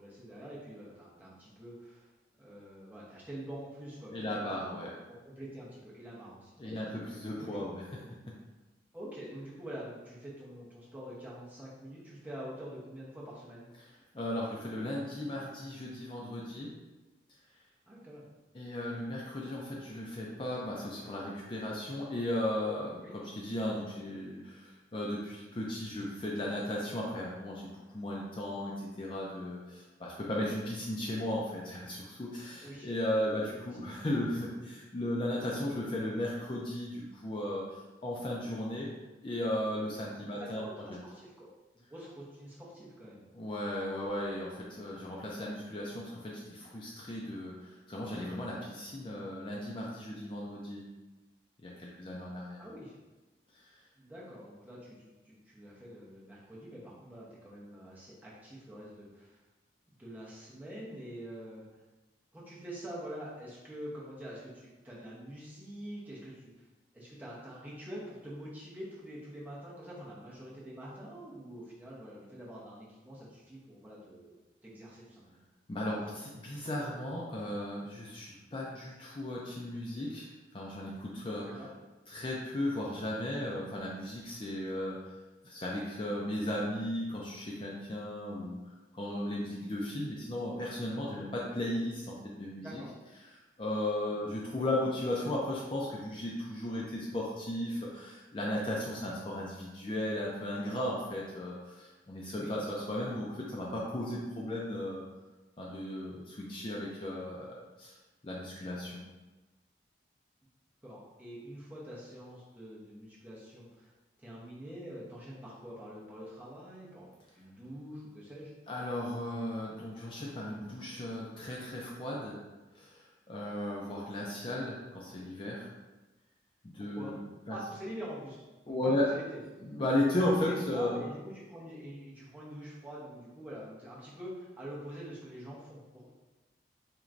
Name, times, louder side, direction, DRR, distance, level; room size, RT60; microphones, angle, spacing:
voice 1, 0.0-2.1 2.4-4.8 5.1-7.1 7.4-7.7 8.9-13.7 17.9-18.3 23.0-23.1 32.6-32.9 33.5-33.7 40.4-41.5 41.9-43.2 52.6-52.9 54.0-59.4 59.9-61.6 62.3-66.6 66.9-75.4 76.1-76.2 81.4-81.7 91.2-91.3 92.6-92.9 102.4-102.5 110.8-113.9 114.2-117.1 117.4-118.5 126.8-127.1 127.5-129.4 130.4-136.1, equal, 10° right, -7 dB, 0.8 m, -46 dB
voice 2, 4.1-4.9 6.6-7.8 8.3-8.4 14.1-16.7 18.5-38.9 39.2-40.6 40.9-41.0 43.3-50.8 51.6-52.6 53.5-53.6 75.7-81.5 82.1-85.1 85.4-88.6 88.9-92.8 93.6-105.0 105.6-107.9 108.2-109.0 118.7-122.4 122.7-125.7 126.6-127.2 127.5-127.6 128.7-129.1 129.6-131.0, left 1 dB, 30° left, -4 dB, 0.4 m, -35 dB
4.4 x 3.0 x 2.5 m, 1.2 s
head